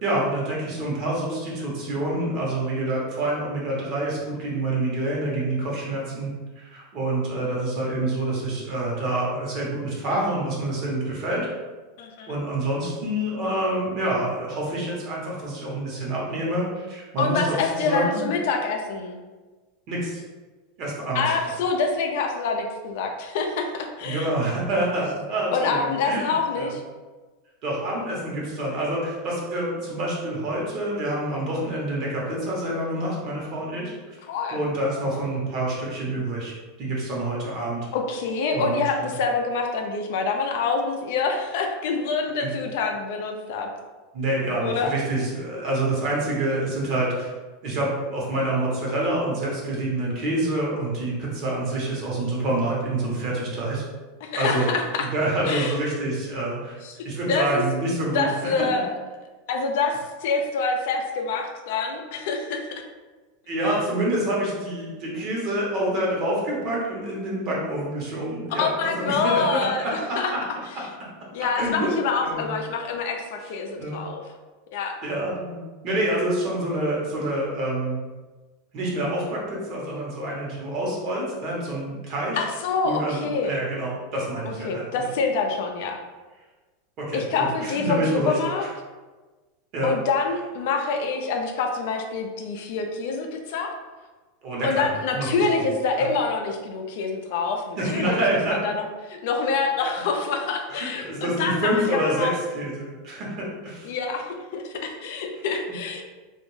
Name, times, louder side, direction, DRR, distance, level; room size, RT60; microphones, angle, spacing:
voice 1, 0.0-11.5 12.3-18.3 19.9-20.2 20.8-21.2 24.0-26.3 26.6-26.7 27.6-34.2 34.5-36.5 36.8-37.9 38.5-38.8 42.4-42.5 44.1-47.3 47.6-53.8 54.4-54.7 55.0-56.8 57.0-58.5 63.5-70.4 71.6-71.9 72.2-72.5 73.8-74.0 75.0-78.0 78.7-82.4 82.8-85.1 87.0-88.7 89.7-89.9 94.4-94.9 95.1-95.6 96.0-96.1 97.8-98.6 100.7-103.9, right 1 dB, 45° right, -4 dB, 1.0 m, -27 dB
voice 2, 12.0-12.3 17.2-19.2 21.1-24.3 25.5-26.8 34.3-34.6 37.9-43.7 44.6-44.9 54.2-55.1 55.5-55.8 56.8-57.6 58.1-58.9 59.5-62.8 63.6-63.8 68.6-70.3 71.3-74.2 74.7-74.9 82.4-83.6 84.5-86.0 87.1-88.6 89.8-93.7 94.6-102.3 103.8-106.0, left 4 dB, 70° left, 3 dB, 0.4 m, -26 dB
2.4 x 2.2 x 3.1 m, 1.3 s
supercardioid pair, 135°, 0 cm